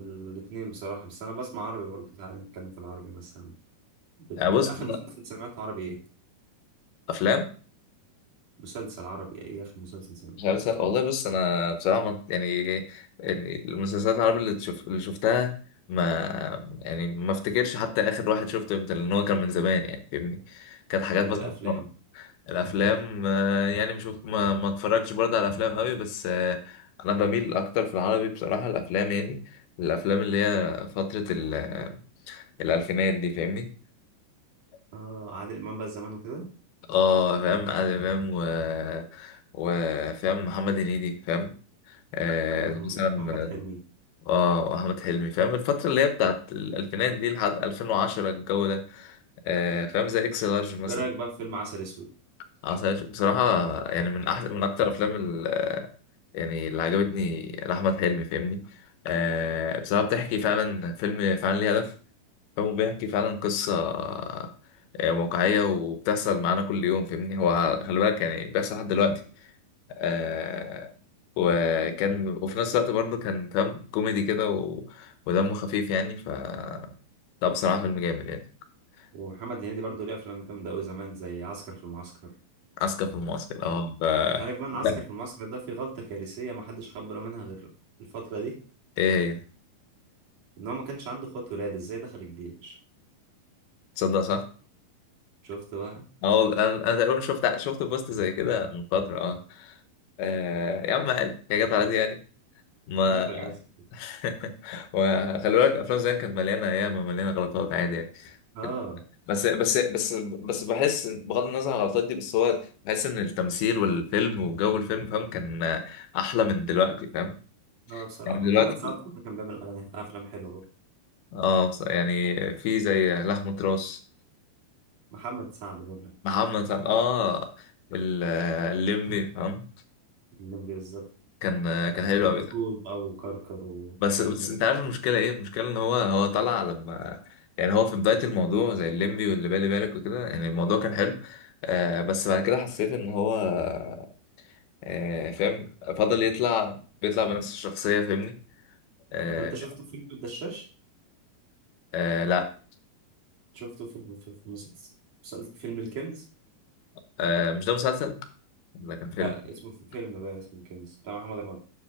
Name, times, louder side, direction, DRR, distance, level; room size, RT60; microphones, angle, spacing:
voice 1, 0.0-3.5 4.3-4.9 5.2-6.0 8.6-10.4 21.2-21.9 34.9-36.5 42.6-43.8 50.9-52.1 79.1-82.1 83.6-83.8 84.4-87.7 88.1-88.6 90.6-92.8 95.4-96.1 103.1-103.5 108.5-109.0 117.9-120.6 125.1-126.1 130.4-131.0 132.3-134.5 149.4-150.6 153.5-154.9 155.2-156.2 159.2-161.6, right 4 dB, 50° right, -2 dB, 3.0 m, -37 dB
voice 2, 4.4-5.0 7.1-7.5 10.4-15.5 15.9-21.8 22.2-29.4 29.8-32.0 32.3-33.7 36.9-41.5 41.9-43.6 44.3-49.2 49.5-50.9 52.6-55.9 56.3-58.6 59.1-61.9 62.6-64.5 64.9-69.2 70.0-70.9 71.4-76.9 77.4-78.4 82.8-84.4 84.8-85.0 89.0-89.4 94.0-94.5 96.2-99.8 100.2-102.2 102.9-103.5 103.9-108.4 108.6-108.7 109.3-117.3 117.9-118.9 121.3-124.0 126.2-127.5 127.9-129.6 131.4-132.5 134.0-137.2 137.6-144.1 144.8-148.3 149.1-149.5 151.9-152.5 157.2-158.2 158.7-159.3, left 6 dB, 80° left, 7 dB, 2.9 m, -26 dB
9.3 x 4.0 x 5.9 m, 0.38 s
omnidirectional pair, 4.4 m